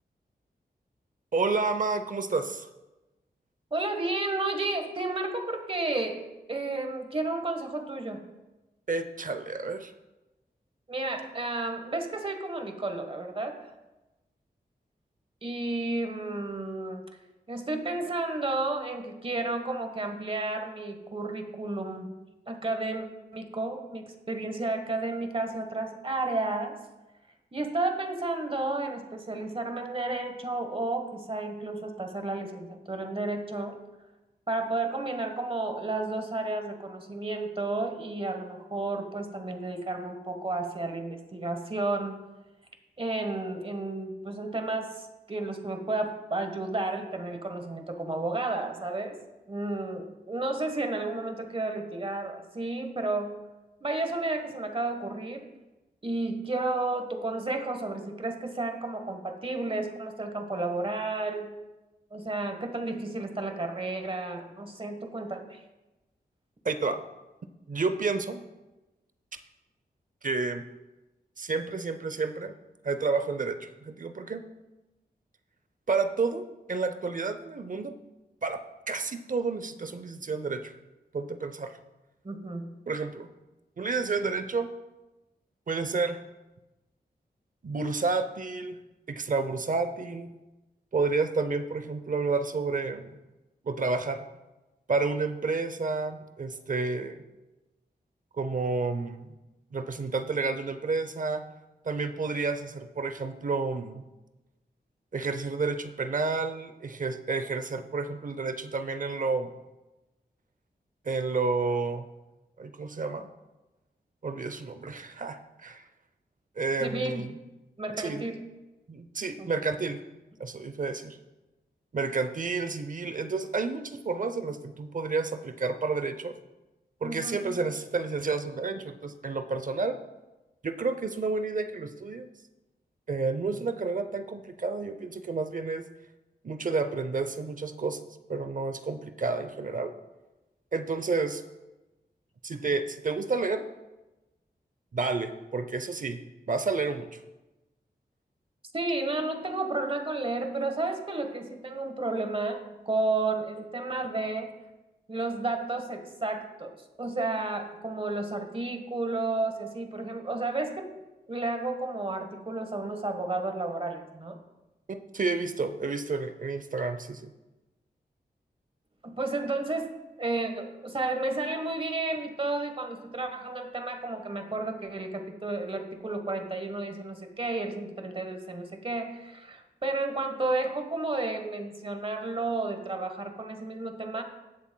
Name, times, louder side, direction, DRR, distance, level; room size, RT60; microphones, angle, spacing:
voice 1, 1.3-2.7 8.9-9.9 66.6-67.0 67.7-68.4 70.2-70.6 71.4-72.6 72.8-74.4 75.9-77.9 78.4-78.6 78.9-80.7 81.1-81.8 82.9-83.3 83.8-84.7 85.7-86.2 87.6-88.8 89.1-90.3 90.9-93.2 93.6-94.2 94.9-97.2 98.4-99.3 99.7-101.4 101.8-104.0 105.1-109.5 111.0-112.1 112.6-113.3 114.2-115.8 116.6-117.3 118.0-118.2 118.9-120.0 120.4-121.2 121.9-126.3 127.0-130.0 130.6-132.3 133.1-135.8 136.4-138.0 138.3-139.9 140.7-141.4 142.4-143.6 144.9-146.2 146.5-147.1 164.9-167.3, right 4 dB, 50° right, 9 dB, 0.7 m, -30 dB
voice 2, 3.7-6.2 6.5-8.2 10.9-13.6 15.4-17.0 17.5-22.1 22.5-23.1 23.3-26.7 27.5-33.8 34.5-42.2 43.0-49.2 49.5-53.3 53.8-55.5 56.0-61.5 62.1-65.6 82.2-82.7 116.8-117.3 117.8-118.4 119.4-119.5 127.0-127.4 148.7-154.5 155.1-160.9 161.3-164.4 169.0-169.9 170.2-184.2, right 2 dB, 30° right, 5 dB, 1.3 m, -32 dB
20.0 x 7.2 x 2.3 m, 1.1 s
wide cardioid pair, 70°, 17 cm